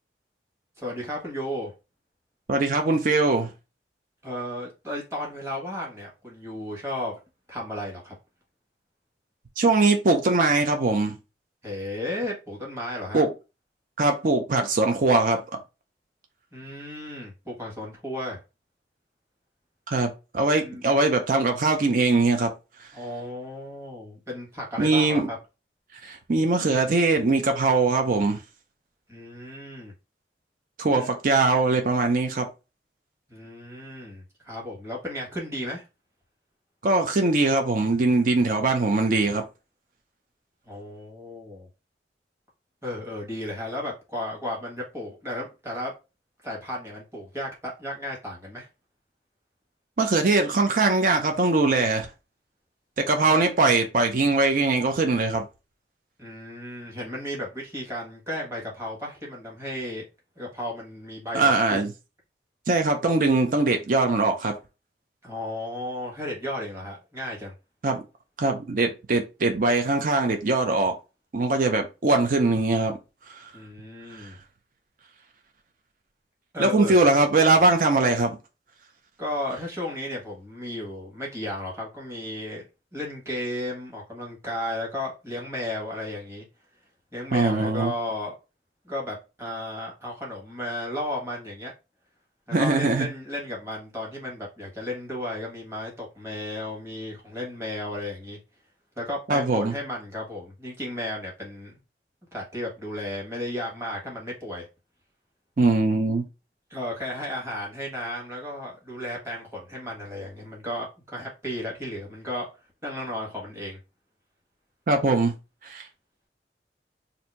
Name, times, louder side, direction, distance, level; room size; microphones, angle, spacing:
voice 1, 0.8-1.7 4.2-7.1 7.5-8.1 11.6-13.2 16.5-18.4 20.6-20.8 22.9-25.4 29.1-29.9 30.9-31.1 33.3-35.8 40.7-41.7 42.8-45.9 46.4-48.7 56.2-60.0 60.4-61.8 65.2-67.5 73.5-74.4 76.5-77.0 77.6-77.7 79.2-82.6 82.9-86.5 87.1-88.3 88.8-91.7 92.5-98.4 99.0-101.7 102.3-104.7 106.7-112.5 112.8-113.8, left 1 dB, 15° right, 1.3 m, -34 dB
voice 2, 2.5-3.5 9.6-11.1 13.1-13.3 14.0-15.4 19.9-22.5 24.8-25.3 26.0-28.4 30.8-32.5 36.8-39.4 50.0-52.1 53.0-55.4 61.3-61.9 62.7-64.5 67.8-68.0 68.4-70.9 71.3-73.0 74.2-74.3 76.6-78.4 87.3-87.9 92.5-93.1 99.3-99.7 105.6-106.2 114.9-115.3 115.6-115.9, right 3 dB, 50° right, 0.5 m, -21 dB
2.7 x 2.6 x 4.3 m
head